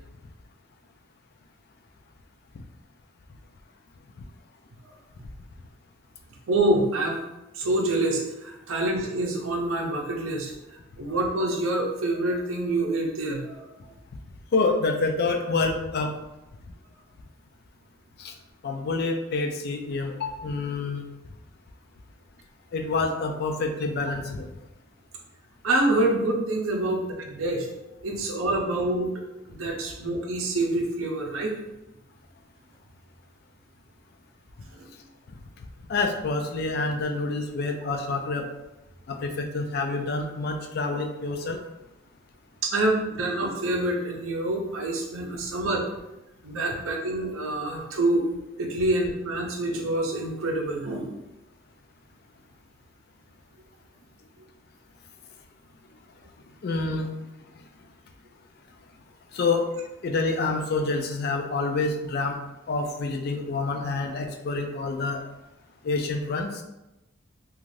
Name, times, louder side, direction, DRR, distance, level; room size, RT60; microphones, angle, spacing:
voice 1, 6.5-7.2 7.5-10.5 11.0-13.7 25.6-27.7 28.0-29.1 29.5-31.6 34.8-34.9 42.6-45.8 46.4-48.3 48.6-51.1, right 2 dB, 70° right, 1 dB, 0.6 m, -26 dB
voice 2, 14.5-16.2 18.2-18.3 18.6-21.0 22.7-24.4 35.9-38.5 39.1-41.6 56.6-57.1 59.3-59.7 60.0-62.4 62.7-65.2 65.8-66.6, left 3 dB, 50° left, 4 dB, 0.3 m, -27 dB
2.5 x 2.3 x 3.1 m, 0.96 s
head